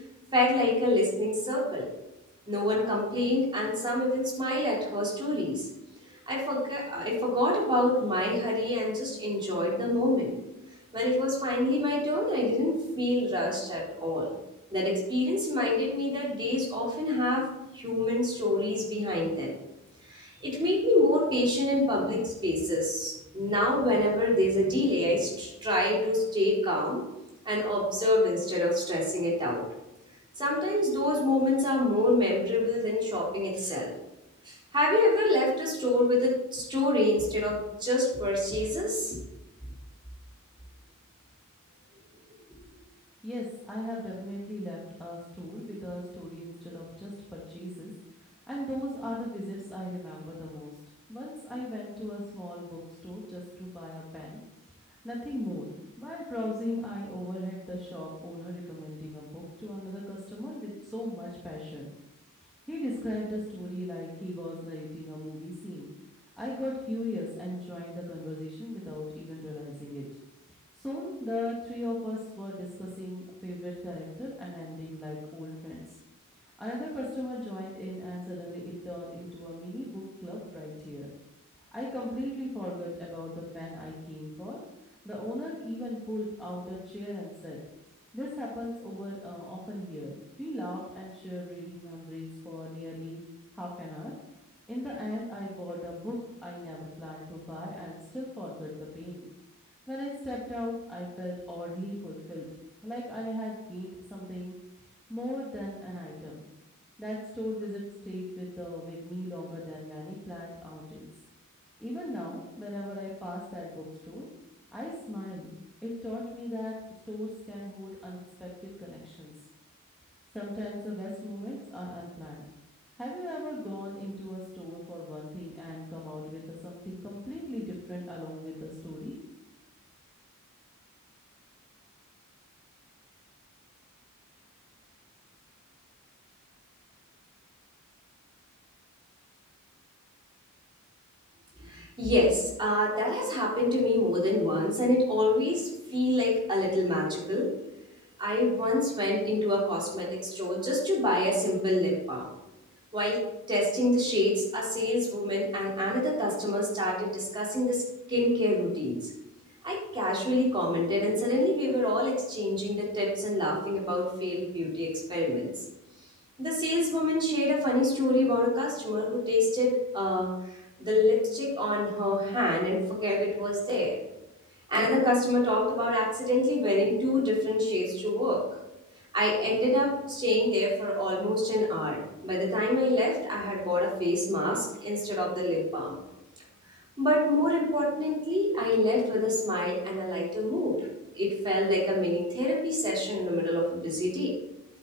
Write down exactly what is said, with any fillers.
felt like a listening circle. No one complained, and some even smiled at her stories. I forgot, I forgot about my hurry and just enjoyed the moment. When it was finally my turn, I didn't feel rushed at all. That experience reminded me that days often have human stories behind them. It made me more patient in public spaces. Now, whenever there's a delay, I st- try to stay calm and observe instead of stressing it out. Sometimes those moments are more memorable than shopping itself. Have you ever left a store with a story instead of just purchases? Yes, I have definitely left a store with a story instead of just purchases, and those are the visits I remember the most. Once I went to a small bookstore just to buy a pen, nothing more. While browsing, I overheard the shop owner recommending a book to another customer with so much passion. He described the story like he was narrating a movie scene. I got curious and joined the conversation without even realizing it. Soon, the three of us were discussing favorite character and ending like old friends. Another customer joined in, and suddenly it turned into a mini book club right here. I completely forgot about the pen I came for. The owner even pulled out a chair and said, "This happens over uh, often here." We laughed and shared reading memories for nearly half an hour. In the end, I bought a book I never planned to buy and still forgot the pain. When I stepped out, I felt oddly fulfilled, like I had gained something more than an item. That store visit stayed with, uh, with me longer than many planned outings. Even now, whenever I pass that bookstore, I smile. It taught me that stores can hold unexpected connections. Sometimes the best moments are unplanned. Have you ever gone into a store for one thing and come out with something completely different along with the story? Yes, uh, that has happened to me more than once, and it always feel like a little magical. I once went into a cosmetic store just to buy a simple lip balm. While testing the shades, a saleswoman and another customer started discussing the skincare routines. I casually commented, and suddenly we were all exchanging the tips and laughing about failed beauty experiments. The saleswoman shared a funny story about a customer who tasted uh, the lipstick on her hand and forget it was there. Another customer talked about accidentally wearing two different shades to work. I ended up staying there for almost an hour. By the time I left, I had bought a face mask instead of the lip balm. But more importantly, I left with a smile and a lighter mood. It felt like a mini therapy session in the middle of a busy day.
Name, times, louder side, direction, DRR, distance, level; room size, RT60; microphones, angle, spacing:
voice 1, 0.3-1.9 2.5-5.7 6.1-10.3 10.9-14.3 14.7-17.5 17.7-19.5 20.1-27.0 27.4-29.6 30.4-33.9 34.4-39.2 141.6-147.5 148.2-152.3 152.9-153.2 153.5-157.8 158.1-159.1 159.6-165.5 166.4-174.0 174.7-178.4 179.1-186.0 187.0-190.9 191.1-194.3, left 1 dB, 20° right, -4 dB, 4.3 m, -27 dB
voice 2, 42.2-42.7 43.2-50.7 51.1-54.4 54.8-55.7 56.0-61.9 62.4-65.9 66.4-70.1 70.8-76.0 76.4-81.1 81.7-84.6 85.0-87.6 88.1-90.1 90.4-93.2 93.5-94.1 94.7-96.2 96.4-99.3 99.9-102.4 102.8-104.6 105.1-106.5 107.0-111.1 111.8-114.3 114.7-115.5 115.8-116.7 117.0-119.3 120.3-122.4 123.0-129.2, left 1 dB, ahead, -6 dB, 2.1 m, -38 dB
10.5 x 9.4 x 4.3 m, 0.95 s
head